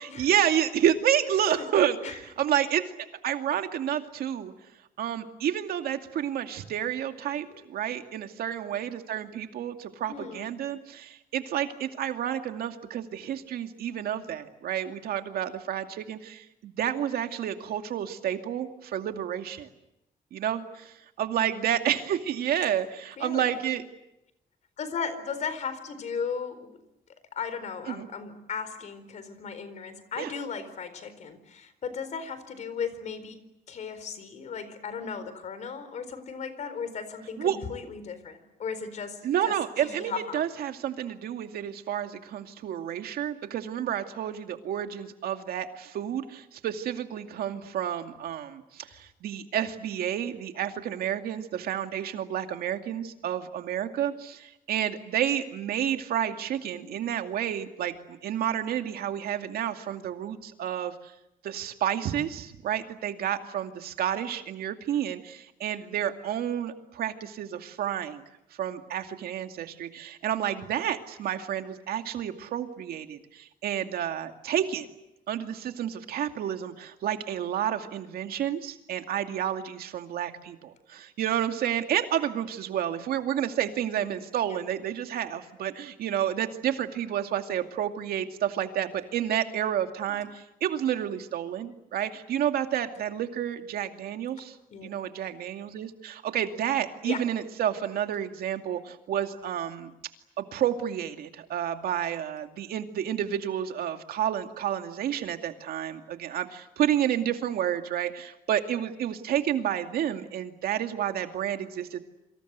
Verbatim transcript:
Yeah, you, you think, look, I'm like, it's ironic enough too. Um, even though that's pretty much stereotyped, right, in a certain way to certain people to propaganda, it's like it's ironic enough because the histories even of that, right? We talked about the fried chicken. That was actually a cultural staple for liberation. You know? I'm like that yeah. I'm like Really? it Does that does that have to do? I don't know. I'm mhm, I'm asking because of my ignorance. I yeah. do like fried chicken, but does that have to do with maybe K F C? Like I don't know, the Colonel or something like that, or is that something Well, completely different, or is it just no, no. just I, I mean, it Chihuahua? does have something to do with it as far as it comes to erasure, because remember I told you the origins of that food specifically come from um, the F B A, the African Americans, the Foundational Black Americans of America, and they made fried chicken in that way, like in modernity, how we have it now, from the roots of the spices, right, that they got from the Scottish and European, and their own practices of frying from African ancestry. And I'm like, that, my friend, was actually appropriated and uh, taken under the systems of capitalism, like a lot of inventions and ideologies from black people. You know what I'm saying? And other groups as well. If we're, we're going to say things that have been stolen, they, they just have. But, you know, that's different people. That's why I say appropriate, stuff like that. But in that era of time, it was literally stolen, right? Do you know about that, that liquor, Jack Daniels? Yeah. You know what Jack Daniels is? Okay, that, Yeah. even in itself, another example was um, appropriated uh, by uh, the in, the individuals of colon, colonization at that time. Again, I'm putting it in different words, right? But it was it was taken by them, and that is why that brand existed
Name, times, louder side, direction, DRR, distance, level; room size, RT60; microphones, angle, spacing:
voice 1, 0.0-2.9 3.2-4.5 5.0-19.7 20.3-23.8 27.9-28.1 30.2-30.3 37.4-37.6 39.2-61.1 61.4-68.2 68.6-74.9 75.3-94.6 94.8-99.9 100.4-112.0, right 10 dB, 85° right, 6 dB, 2.4 m, -30 dB
voice 2, 10.1-10.6 23.2-23.6 24.8-26.8 27.3-33.4 33.7-39.6 39.8-40.4 56.7-57.0 83.6-83.7 84.4-84.6 94.7-94.9 97.0-97.3, left 6 dB, 50° left, 12 dB, 4.2 m, -36 dB
28.0 x 26.0 x 8.2 m, 0.86 s
cardioid pair, 165°, 15 cm